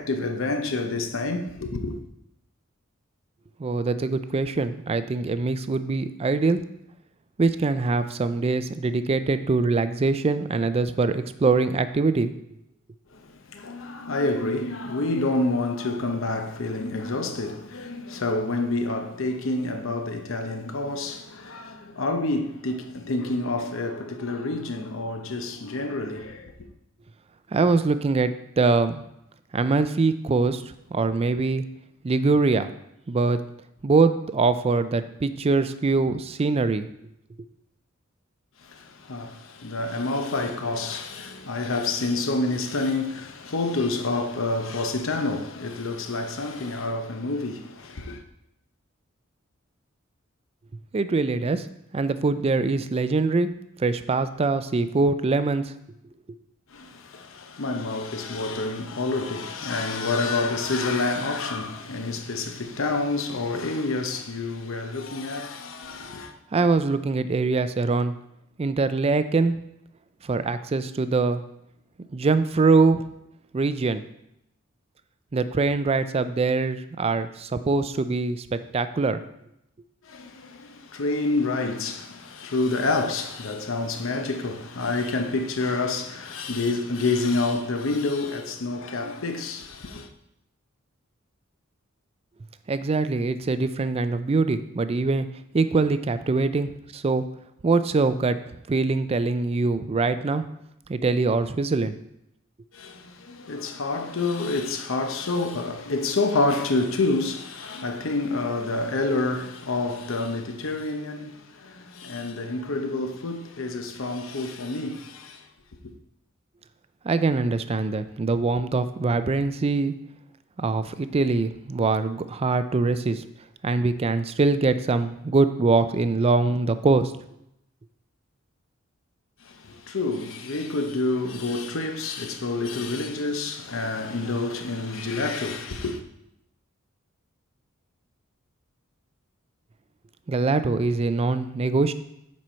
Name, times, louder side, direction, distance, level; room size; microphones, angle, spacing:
voice 1, 0.0-2.0 13.1-26.5 38.6-48.2 56.7-66.3 80.0-90.1 102.7-115.4 129.4-136.0, left 3 dB, 70° left, 0.8 m, -28 dB
voice 2, 3.6-6.6 7.4-12.3 27.5-29.0 29.5-30.6 30.9-31.6 32.0-32.7 33.1-33.4 33.8-36.9 50.9-51.7 51.9-53.5 53.8-55.7 66.5-68.1 68.6-69.6 70.2-71.4 72.1-73.0 73.5-74.0 75.3-79.2 92.7-95.3 95.5-97.2 97.6-98.4 98.7-100.4 100.9-102.0 117.0-119.9 120.6-123.2 123.6-127.1 140.3-141.9, right 3 dB, 30° right, 0.4 m, -23 dB
7.5 x 5.4 x 4.4 m
head